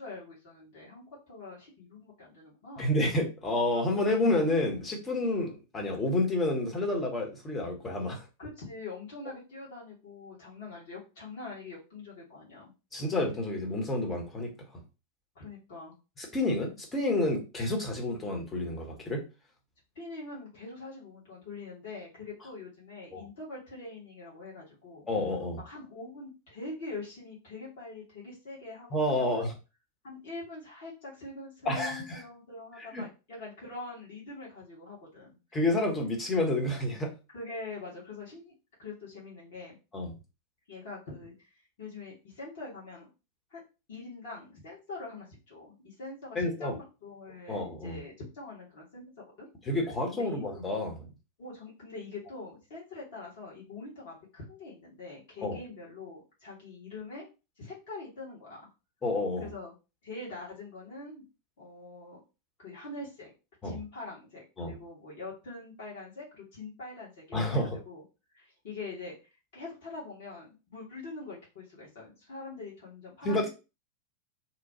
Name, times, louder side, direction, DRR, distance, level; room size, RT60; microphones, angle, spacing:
voice 1, 0.0-2.9 8.4-12.7 15.3-15.9 19.9-25.1 25.6-29.4 30.0-35.4 37.3-38.5 38.8-39.8 40.7-41.3 41.8-43.1 43.5-43.6 43.9-49.5 50.1-50.4 51.4-57.3 57.6-58.6 59.4-59.7 60.0-61.2 61.6-62.2 62.6-63.3 63.6-68.0 68.3-69.1 69.5-73.5, left 3 dB, 55° left, -5 dB, 1.3 m, -44 dB
voice 2, 2.8-8.2 12.9-14.5 16.2-19.2 23.1-23.3 25.1-25.6 28.9-29.5 31.6-32.2 32.8-33.0 35.5-37.1 39.9-40.1 46.4-46.7 47.5-48.0 49.6-51.1 55.4-55.6 59.0-59.5 63.6-63.7 64.6-64.7 67.3-67.7 73.2-73.5, left 1 dB, 20° left, 2 dB, 0.9 m, -29 dB
2.8 x 2.1 x 2.7 m, 0.29 s
figure-of-eight pair, 90°, 0 cm